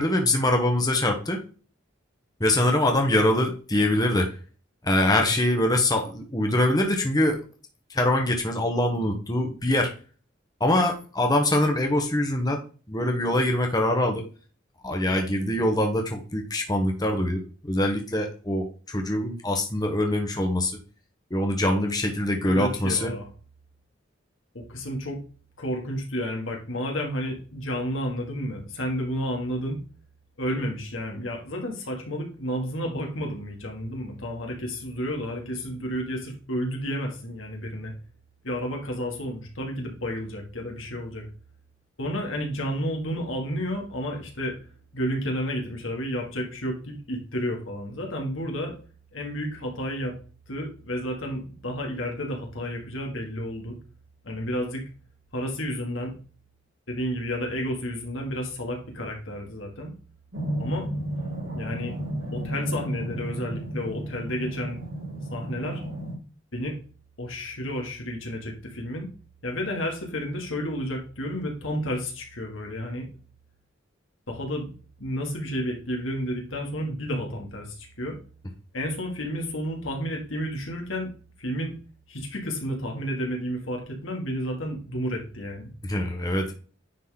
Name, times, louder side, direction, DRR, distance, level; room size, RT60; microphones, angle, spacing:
voice 1, 0.0-1.4 2.4-4.3 4.8-7.4 7.9-9.9 10.6-12.6 12.9-14.2 14.8-20.8 21.3-23.1 85.8-86.5, left 1 dB, 20° left, 3 dB, 1.2 m, -24 dB
voice 2, 22.5-23.3 24.5-25.2 25.6-29.8 30.4-37.9 38.4-41.2 42.0-44.6 44.9-48.8 49.1-50.1 50.5-53.8 54.2-54.8 55.3-56.1 56.9-59.9 60.6-60.9 61.5-61.9 62.3-64.8 65.3-65.8 66.5-66.8 67.2-69.1 69.4-73.1 74.3-74.7 75.0-78.2 78.7-81.1 81.4-81.7 82.1-85.7, equal, 90° left, 1 dB, 2.4 m, -31 dB
sound 1, 60.3-66.1, right 1 dB, 90° right, 4.4 m, -33 dB
9.8 x 4.2 x 3.8 m, 0.36 s
head